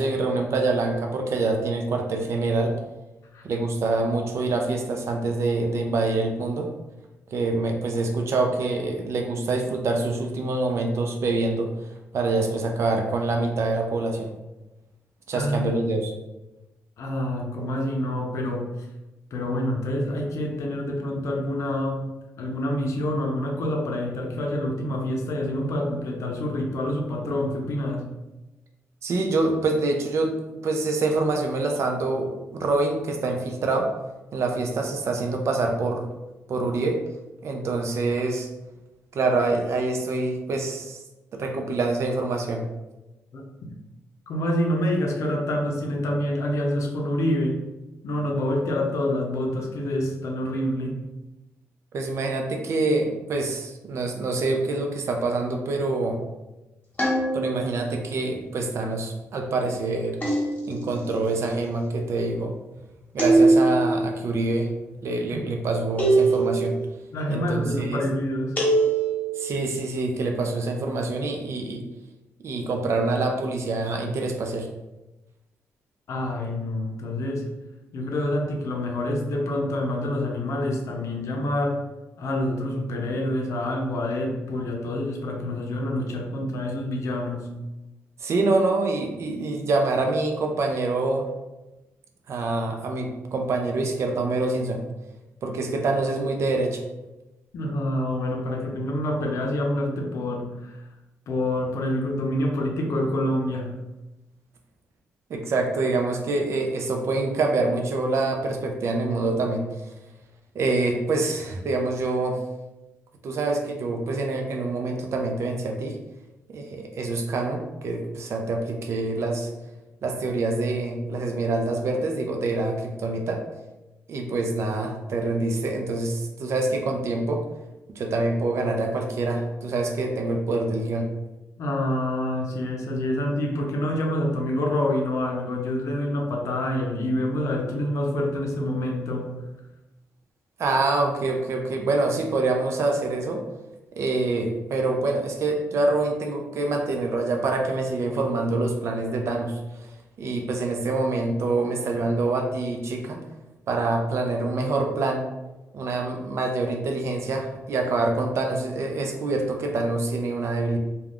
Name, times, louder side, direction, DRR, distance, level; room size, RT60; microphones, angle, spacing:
voice 1, 0.0-2.8 3.4-6.7 7.3-14.3 15.3-16.1 29.0-33.9 34.3-36.1 36.5-37.0 37.4-38.5 39.1-41.0 41.3-42.7 51.9-56.2 57.3-60.2 60.7-62.5 63.1-64.7 65.0-66.8 67.3-68.1 69.4-71.8 72.4-74.7 88.2-91.3 92.3-94.8 95.4-96.8 105.3-109.9 110.5-112.4 113.2-116.0 116.5-119.5 120.0-123.4 124.1-127.4 127.9-131.1 140.6-143.4 144.0-153.2 153.7-155.3 155.7-160.8, right 3 dB, 60° right, 3 dB, 0.5 m, -26 dB
voice 2, 15.3-15.7 17.0-18.7 19.3-22.1 22.4-28.0 43.3-43.7 44.3-47.6 48.0-51.0 67.1-68.5 76.1-77.5 77.9-81.8 82.2-87.5 97.5-100.8 101.3-103.7 131.6-139.3, left 1 dB, 70° left, 2 dB, 0.5 m, -27 dB
sound 1, 57.0-57.8 60.2-61.0 63.2-64.0 66.0-66.8 68.6-69.4, right 2 dB, 30° left, 1.1 m, -21 dB
2.4 x 2.2 x 3.4 m, 1.0 s
cardioid pair, 80°, 5 cm